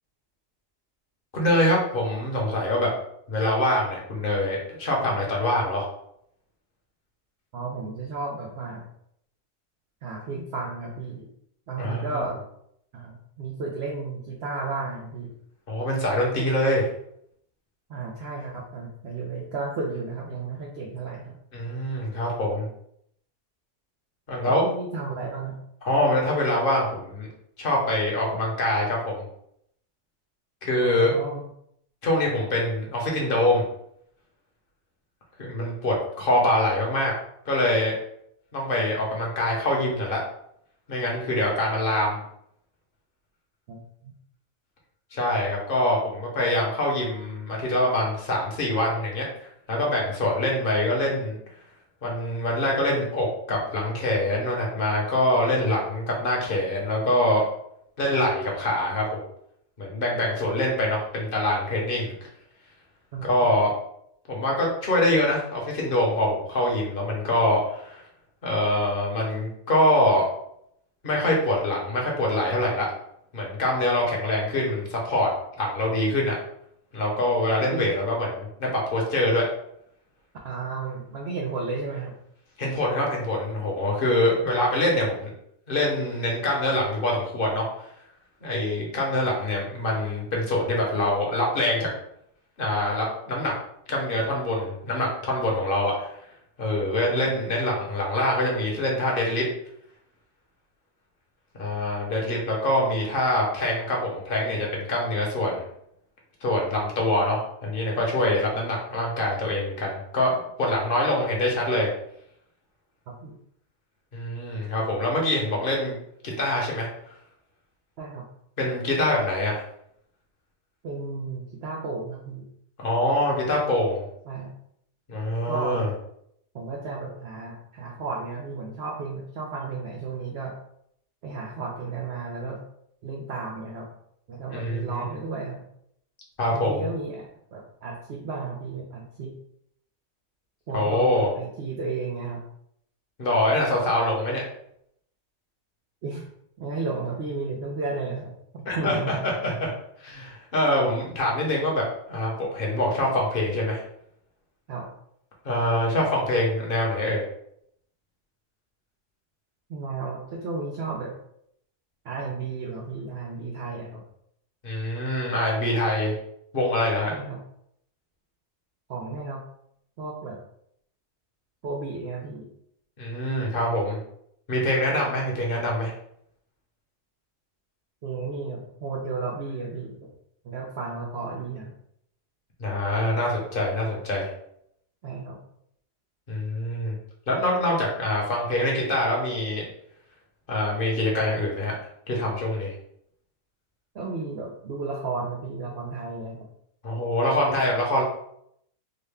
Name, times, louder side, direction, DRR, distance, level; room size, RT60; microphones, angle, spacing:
voice 1, 1.3-2.9 3.3-5.9 11.8-12.2 15.7-16.9 21.5-22.7 24.3-24.6 25.8-27.3 27.6-29.2 30.6-31.2 32.0-33.6 35.4-37.1 37.5-37.9 38.5-40.2 40.9-42.2 45.1-51.4 52.0-57.5 58.0-59.0 59.8-62.1 63.2-63.7 64.3-68.0 68.4-70.3 71.0-72.9 73.3-75.3 75.6-76.4 76.9-79.5 82.6-85.3 85.7-87.7 88.4-91.9 92.6-93.5 93.9-96.1 96.6-99.5 101.6-105.6 106.4-111.9 114.1-116.0 116.2-116.9 118.6-119.6 122.8-124.1 125.1-125.9 134.5-135.0 136.4-136.8 140.7-141.3 143.2-144.4 148.7-149.7 150.0-153.8 155.4-157.2 164.6-166.1 166.5-167.1 173.0-174.0 174.5-175.9 182.6-184.3 186.3-187.0 187.3-189.6 190.5-191.7 192.1-192.7 196.8-198.0, left 1 dB, 45° left, -2 dB, 0.9 m, -24 dB
voice 2, 7.5-8.9 10.0-11.3 11.7-12.4 12.9-15.3 17.9-21.4 24.5-25.6 30.8-31.5 43.7-44.1 63.1-63.5 77.7-77.9 80.4-82.2 97.1-97.3 113.2-113.4 118.0-118.3 120.8-122.4 124.3-124.5 125.5-125.8 126.5-130.5 131.2-132.6 133.0-133.9 134.3-135.6 136.5-139.3 140.7-142.4 146.0-146.3 146.6-149.2 154.7-154.9 159.7-161.2 162.0-164.0 167.1-167.4 168.9-169.4 170.0-170.4 171.6-172.5 178.0-180.1 180.4-181.7 185.0-185.4 193.9-196.5, right 4 dB, 80° right, 0 dB, 0.5 m, -33 dB
3.9 x 2.1 x 3.3 m, 0.71 s
omnidirectional pair, 1.7 m